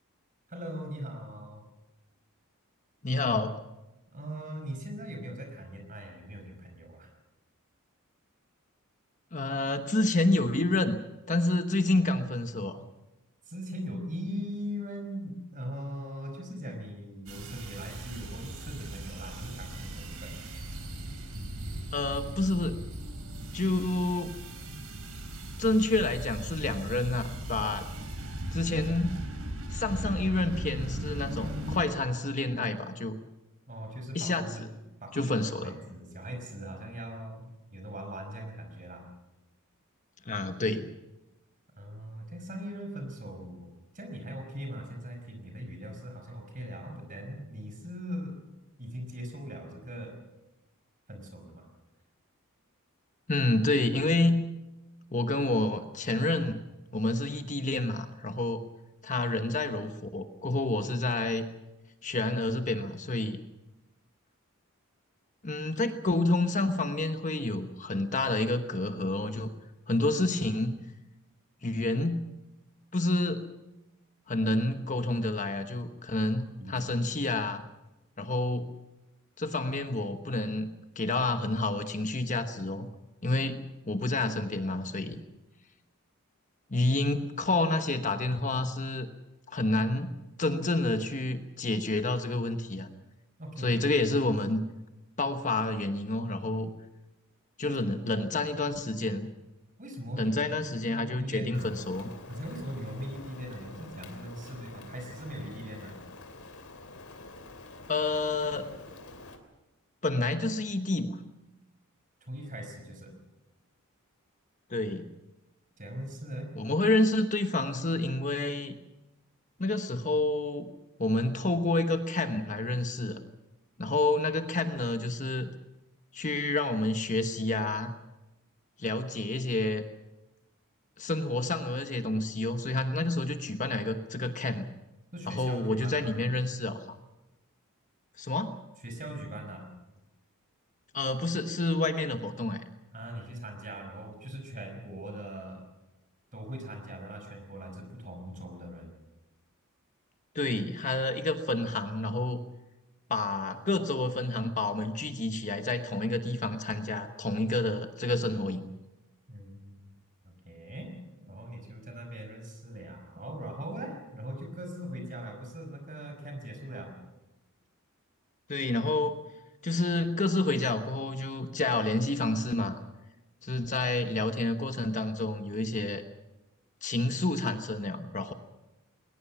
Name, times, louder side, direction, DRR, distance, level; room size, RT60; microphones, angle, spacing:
voice 1, 0.5-1.6 4.1-7.1 13.5-20.3 33.7-34.6 35.0-39.0 41.8-48.4 48.8-50.2 51.1-51.7 76.6-77.0 93.4-93.8 95.2-95.4 97.6-98.3 99.8-101.8 102.3-106.0 112.2-113.1 115.8-116.5 135.1-136.2 138.8-139.7 142.9-145.7 146.3-148.9 159.3-159.9 160.2-160.9 161.2-167.0, equal, 35° right, 5 dB, 5.3 m, -40 dB
voice 2, 3.0-3.5 9.3-11.0 11.3-12.8 21.9-22.8 23.5-24.4 25.6-27.9 28.5-29.2 29.7-33.2 34.1-34.7 35.1-35.7 40.2-40.9 53.3-54.4 55.1-56.6 56.9-58.6 59.0-61.4 62.0-63.4 65.4-69.5 69.9-70.7 71.6-72.2 72.9-73.5 74.3-77.6 78.2-78.7 79.4-82.9 83.2-85.2 86.7-89.1 89.5-92.9 93.6-94.6 95.2-96.7 97.6-99.3 100.2-102.1 107.9-108.7 110.0-111.2 114.7-115.0 116.6-118.8 119.6-120.7 121.0-123.2 123.8-125.5 126.1-127.9 128.8-129.8 131.0-134.7 135.3-137.0 138.2-138.5 140.9-142.6 150.3-152.4 153.1-158.7 168.5-169.2 169.6-172.8 173.4-176.0 176.8-178.3, left 2 dB, 35° left, 8 dB, 1.1 m, -29 dB
sound 1, 17.3-31.8, right 1 dB, 80° right, 4.2 m, -38 dB
Rain, 101.5-109.4, left 2 dB, 80° left, 3.0 m, -47 dB
20.5 x 20.0 x 7.3 m, 0.99 s
head